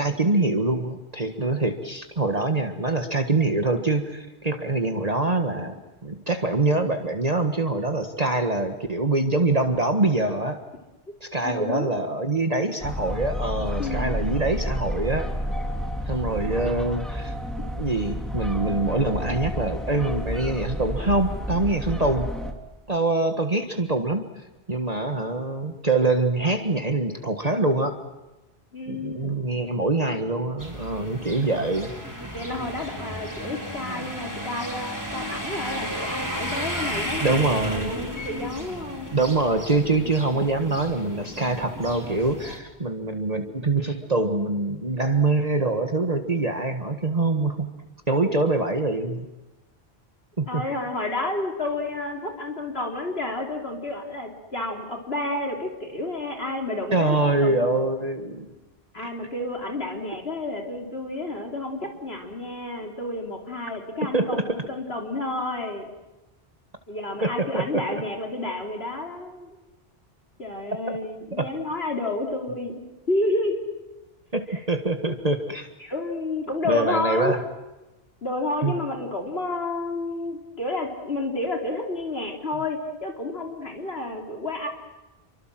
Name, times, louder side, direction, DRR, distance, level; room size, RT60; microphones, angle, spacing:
voice 1, 0.0-10.6 11.2-15.3 16.0-17.3 17.8-22.3 22.9-28.0 28.9-32.0 37.2-38.1 39.1-47.7 48.1-49.3 50.4-50.6 56.9-58.5 64.1-64.6 67.2-68.0 70.9-71.0 71.3-71.5 74.3-75.7 76.7-77.4 78.6-78.7, right 2 dB, 40° right, 6 dB, 1.8 m, -24 dB
voice 2, 11.4-12.0 13.8-14.2 28.7-29.5 32.3-37.4 37.7-39.1 43.8-43.9 48.2-48.3 50.5-57.7 58.9-65.9 66.9-69.5 70.4-73.7 74.5-74.6 75.1-75.2 75.8-77.3 78.2-84.7, left 2 dB, 75° left, 2 dB, 3.7 m, -30 dB
sound 1, 12.8-22.5, equal, ahead, 3.1 m, -30 dB
sound 2, 30.6-42.6, equal, 15° right, 4.9 m, -34 dB
29.0 x 25.0 x 7.7 m, 1.1 s
omnidirectional pair, 1.0 m